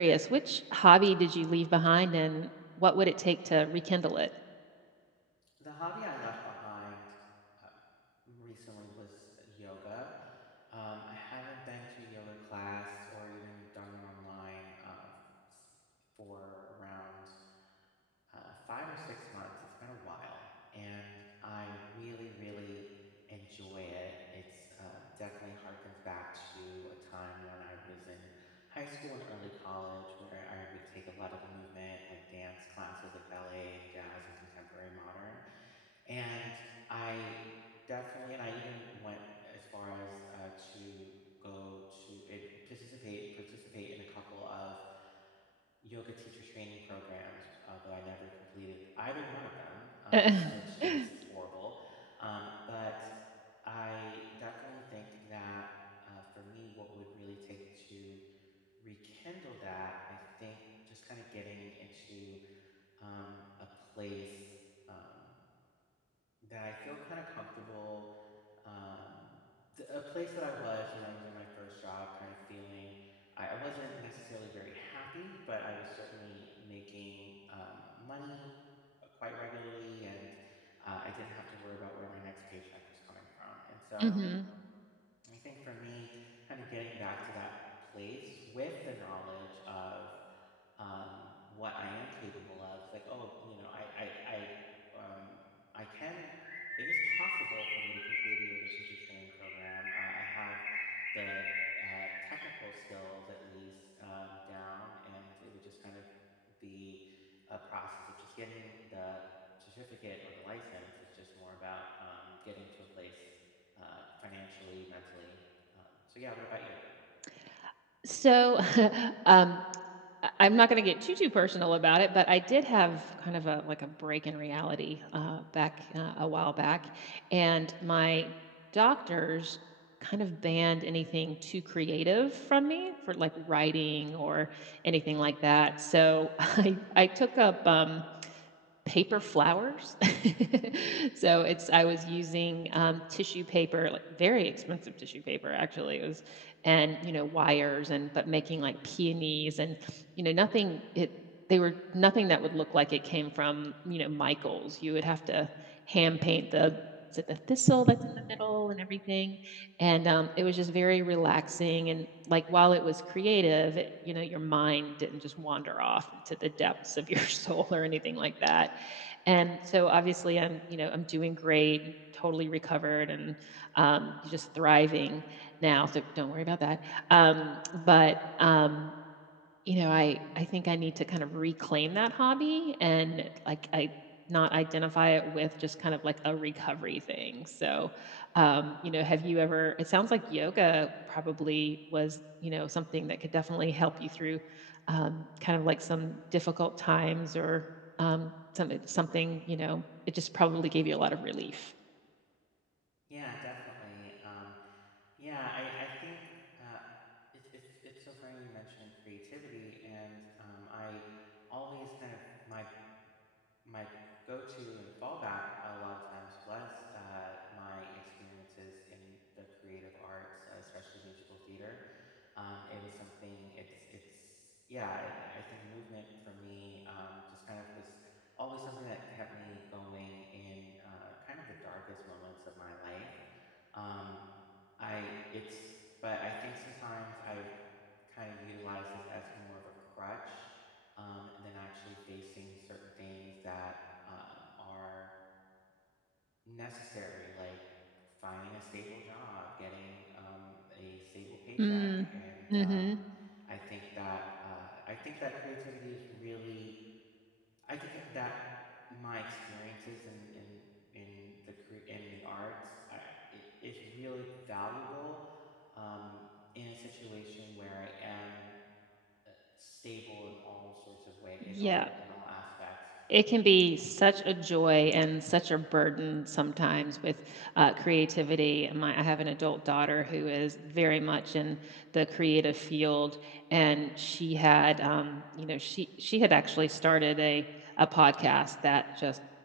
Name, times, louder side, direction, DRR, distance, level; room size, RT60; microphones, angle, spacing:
voice 1, 0.0-2.5 2.8-4.3 50.1-50.5 50.8-51.1 84.0-84.5 117.4-117.7 118.0-119.6 120.2-128.3 128.7-129.6 130.0-138.4 138.9-151.1 151.5-155.5 155.9-156.8 157.1-178.9 179.7-183.9 184.3-197.7 198.0-199.8 200.1-201.7 251.6-252.1 252.5-253.0 271.5-271.9 273.1-289.2, right 4 dB, 35° right, 14 dB, 0.4 m, -29 dB
voice 2, 5.6-7.0 7.6-7.7 8.3-15.1 15.5-15.7 16.2-17.8 18.3-20.5 20.7-36.6 36.9-37.4 37.9-41.1 41.4-45.4 45.8-53.1 53.6-55.7 56.0-58.5 58.8-60.6 60.9-62.7 63.0-64.6 64.9-65.2 66.4-68.3 68.6-69.3 69.7-78.5 79.2-84.2 85.2-87.5 87.8-90.5 90.8-94.5 94.9-95.4 95.7-101.5 101.7-106.0 106.6-109.2 109.6-112.7 113.0-113.3 113.8-115.4 115.7-116.8 203.1-206.2 206.6-206.9 207.3-212.2 212.5-212.7 213.7-213.9 214.3-234.2 234.8-237.5 238.1-243.7 244.0-245.1 246.5-247.6 248.2-256.9 257.6-258.4 258.9-260.6 260.9-266.3 266.5-268.6 269.3-273.2, left 1 dB, 40° left, -1 dB, 2.0 m, -48 dB
Bird, 96.4-102.7, left 3 dB, 55° left, 4.3 m, -39 dB
23.0 x 19.0 x 6.7 m, 2.3 s
head